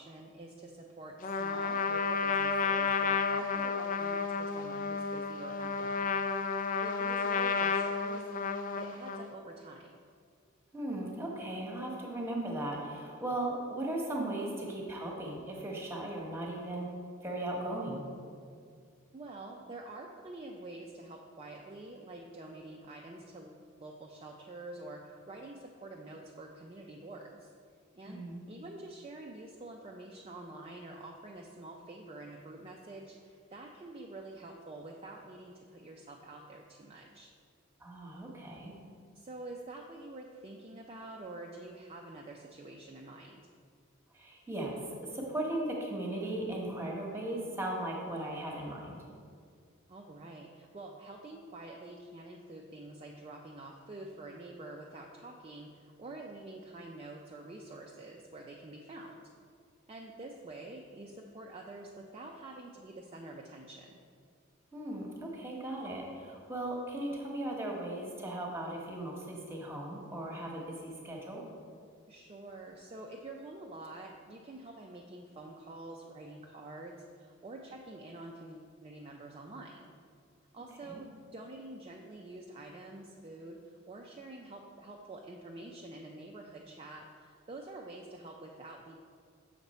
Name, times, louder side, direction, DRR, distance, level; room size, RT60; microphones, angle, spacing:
voice 1, 0.0-6.1 6.8-8.2 8.8-10.0 19.1-27.5 27.9-37.3 39.1-43.4 49.9-59.2 59.9-64.0 72.1-79.9 80.5-89.0, right 2 dB, 30° right, 0 dB, 0.4 m, -47 dB
Trumpet, 1.2-9.3, left 5 dB, 40° left, 0.3 m, -32 dB
voice 2, 10.7-16.9 17.2-18.0 28.0-28.4 37.8-38.7 44.1-44.8 45.1-49.0 64.7-71.4 80.9-81.0, right 1 dB, 10° right, -2 dB, 1.1 m, -37 dB
6.8 x 5.8 x 4.2 m, 2.2 s
head